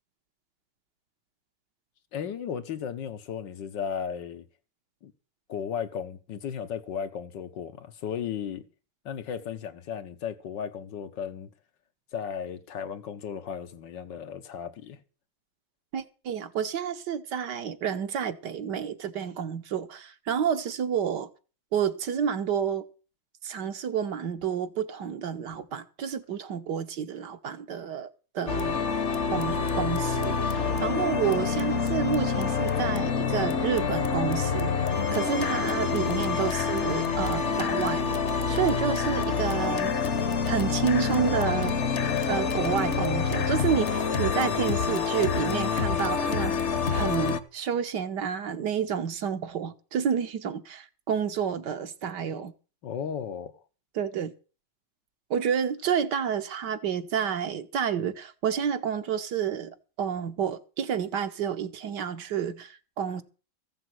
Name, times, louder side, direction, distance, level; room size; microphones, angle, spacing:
voice 1, 2.1-4.5 5.0-5.1 5.5-8.7 9.1-11.5 12.1-15.0 52.8-53.5, left 7 dB, 80° left, 1.8 m, -35 dB
voice 2, 15.9-21.3 21.7-22.9 23.4-28.1 28.3-28.8 29.3-34.7 35.1-38.0 38.5-40.0 40.5-41.8 42.3-52.5 54.0-54.3 55.3-63.2, right 8 dB, 70° right, 1.7 m, -29 dB
sound 1, 28.5-47.4, left 5 dB, 45° left, 1.1 m, -27 dB
15.0 x 7.5 x 7.8 m
omnidirectional pair, 1.9 m